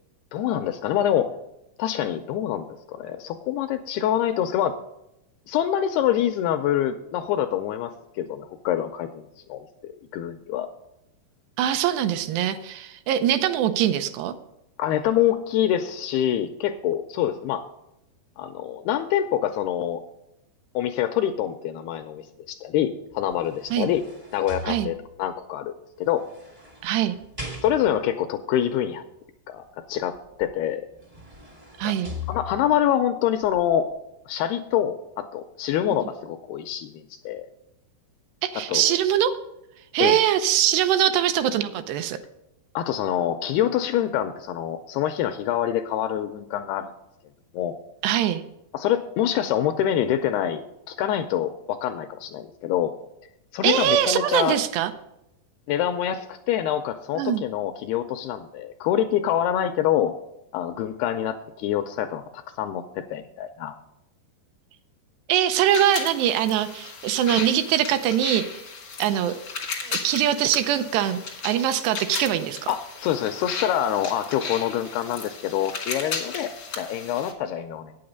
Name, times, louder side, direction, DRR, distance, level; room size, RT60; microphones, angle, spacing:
voice 1, 0.3-1.3 1.8-4.8 5.5-10.7 14.8-17.6 18.4-20.0 20.7-24.0 24.3-26.2 27.6-29.0 29.5-30.8 31.8-31.9 32.3-33.9 34.3-37.5 38.7-38.9 40.0-40.2 42.8-46.9 47.5-47.8 48.7-52.9 53.5-54.6 55.7-60.1 60.5-63.7 72.7-77.9, left 10 dB, 85° left, 8 dB, 2.3 m, -26 dB
voice 2, 11.6-14.3 23.7-23.9 24.7-24.9 26.8-27.2 31.8-32.1 38.4-39.4 39.9-42.2 48.0-48.4 53.6-54.9 57.2-57.4 65.3-68.5 69.0-69.4 69.9-71.2 71.4-72.6, right 11 dB, 80° right, 9 dB, 2.6 m, -22 dB
sound 1, 23.1-25.3 26.2-28.2 30.4-30.5 30.9-32.9 33.4-33.6, left 3 dB, 30° right, 0.7 m, -40 dB
sound 2, 65.7-77.3, left 5 dB, 65° left, 1.0 m, -35 dB
9.1 x 8.7 x 5.2 m, 0.86 s
omnidirectional pair, 4.9 m